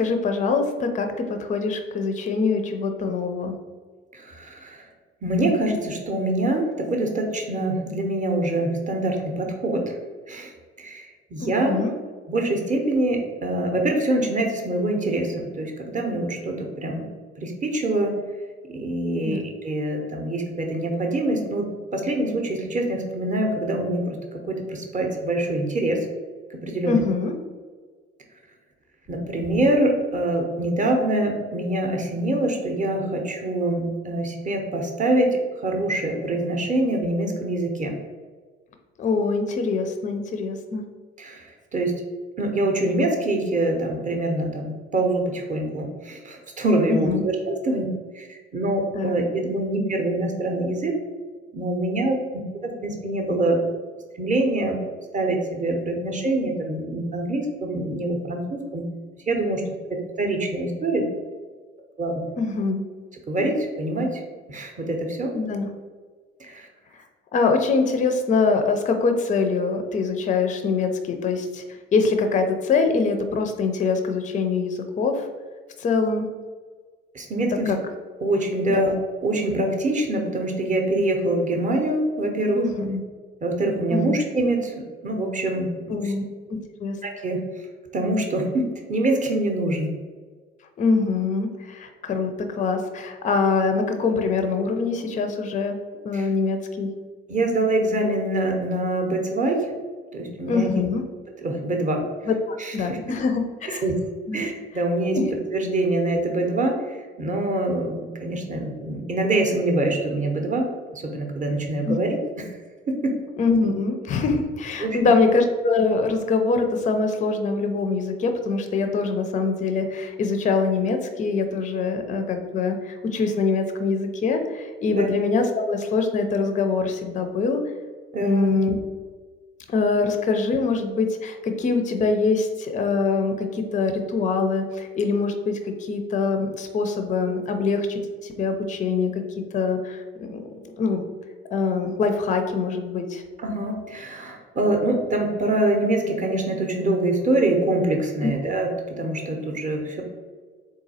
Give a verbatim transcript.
Скажи, пожалуйста, как ты подходишь к изучению чего-то нового? Мне кажется, что у меня такой достаточно для меня уже стандартный подход. Я Мгм. в большей степени, э, во-первых, всё начинается с моего интереса. То есть когда мне вот что-то прям приспичило и Да. или там есть какая-то необходимость. Но вот последний случай, если честно, я вспоминаю, когда у меня просто какой-то просыпается большой интерес к определенной Мгм. Например, э, недавно меня осенило, что я хочу, э, себе поставить хорошее произношение в немецком языке. О, интересно интересно. То есть, ну, я учу немецкий, э, там примерно там ползу потихоньку в сторону его Мгм. усовершенствования, но, э, Так. это мой не первый иностранный язык, но у меня никогда, в принципе, не было стремления ставить себе произношение там ни в английском, ни во французском. То есть я думаю, что это какая-то вторичная история. Главное Мгм. учиться говорить, понимать вот это всё. Да. А, очень интересно, а с какой целью ты изучаешь немецкий? То есть есть ли какая-то цель или это просто интерес к изучению языков в целом? С Так немецким всё как очень, да, да. очень практично, потому что я переехала в Германию, во-первых. Мгм. А во-вторых, у меня муж Мгм. немец. Ну, в общем, всё О, интересно. знаки к тому, что немецкий мне нужен. Мгм. Круто, класс. А на каком примерно уровне сейчас уже, э, немецкий? Я сдала экзамен на на бэ два, то есть у меня есть Мгм. пот ой, бэ два. бэ два, да. Извините. Да, у меня есть подтверждение на это бэ два, но, конечно, м, иногда я сомневаюсь, что у меня бэ два, особенно когда начинаю М. говорить. Мгм. В Ну да, общем мне кажется, разговор- это самое сложное в любом языке, потому что я тоже на самом деле изучала немецкий, я тоже, э, как бы учусь на немецком языке. И вот Да. для меня самое сложное- это разговор всегда был. Да. М, э, расскажи, может быть, какие у тебя есть, э, какие-то ритуалы или, может быть, какие-то способы облегчить себе обучение, какие-то, м, ну, э, лайфхаки, может быть? Ага. Э, ну, там про немецкий, конечно, это очень долгая история и комплексная, да, т потому что тут же всё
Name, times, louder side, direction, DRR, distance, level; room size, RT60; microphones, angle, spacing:
voice 1, 0.0-3.5 11.4-11.9 19.2-19.4 26.9-27.3 39.0-40.8 46.9-47.2 48.9-49.1 62.4-62.8 65.3-65.7 67.3-71.6 71.9-75.3 75.8-76.3 77.7-77.8 78.7-78.8 82.5-83.0 83.9-84.2 85.9-86.2 86.5-87.0 90.8-95.8 96.0-96.9 100.5-101.0 102.3-103.8 104.3-104.4 105.1-105.2 111.9-112.0 113.4-127.6 128.2-128.8 129.7-139.2 139.5-140.4 140.8-141.0 141.5-143.2, left 4 dB, 25° left, 6 dB, 0.4 m, -24 dB
voice 2, 4.1-4.9 5.2-9.9 10.3-11.8 12.3-17.1 17.4-18.2 18.7-24.1 24.5-26.1 26.5-27.0 29.1-37.9 41.2-42.0 42.4-47.9 48.1-51.0 51.5-52.2 52.6-53.6 54.2-54.8 55.1-58.8 59.3-59.6 59.9-61.0 62.0-62.2 63.3-64.2 64.5-65.3 66.4-66.7 77.1-77.7 78.2-78.9 79.2-82.7 83.4-86.1 87.0-87.5 87.9-89.9 96.1-96.3 97.3-99.7 100.1-100.7 101.4-102.0 102.6-103.0 103.8-104.0 104.3-105.2 105.5-110.7 110.9-112.5 112.9-113.1 114.8-115.1 124.9-125.1 128.1-128.5 143.4-150.0, right 1 dB, 25° right, 2 dB, 0.6 m, -25 dB
3.8 x 2.3 x 2.7 m, 1.5 s
figure-of-eight pair, 55°, 30 cm